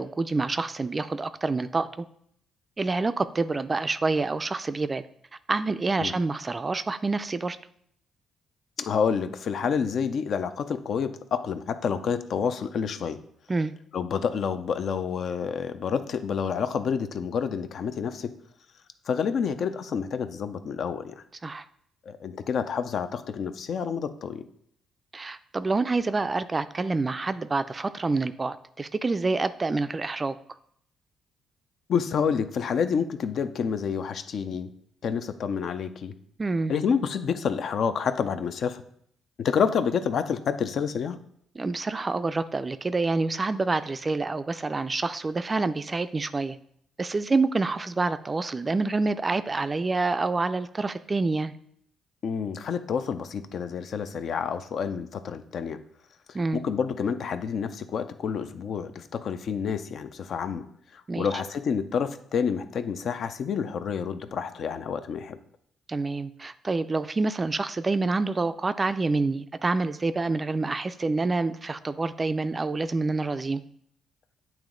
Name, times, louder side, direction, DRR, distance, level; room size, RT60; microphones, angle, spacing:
voice 1, 0.0-2.0 2.8-5.0 5.5-7.6 13.5-13.7 21.4-21.6 25.1-30.4 36.4-36.7 41.6-46.6 47.0-51.5 56.3-56.6 61.1-61.3 65.9-73.6, right 3 dB, 25° right, 12 dB, 0.3 m, -27 dB
voice 2, 8.8-13.2 13.9-18.3 19.1-21.2 22.1-24.5 31.9-34.7 35.0-36.1 36.7-38.8 39.4-41.2 52.2-55.8 56.5-60.6 60.9-65.4, left 6 dB, 60° left, 10 dB, 0.5 m, -28 dB
8.9 x 3.0 x 3.7 m, 0.67 s
cardioid pair, 90°, 0 cm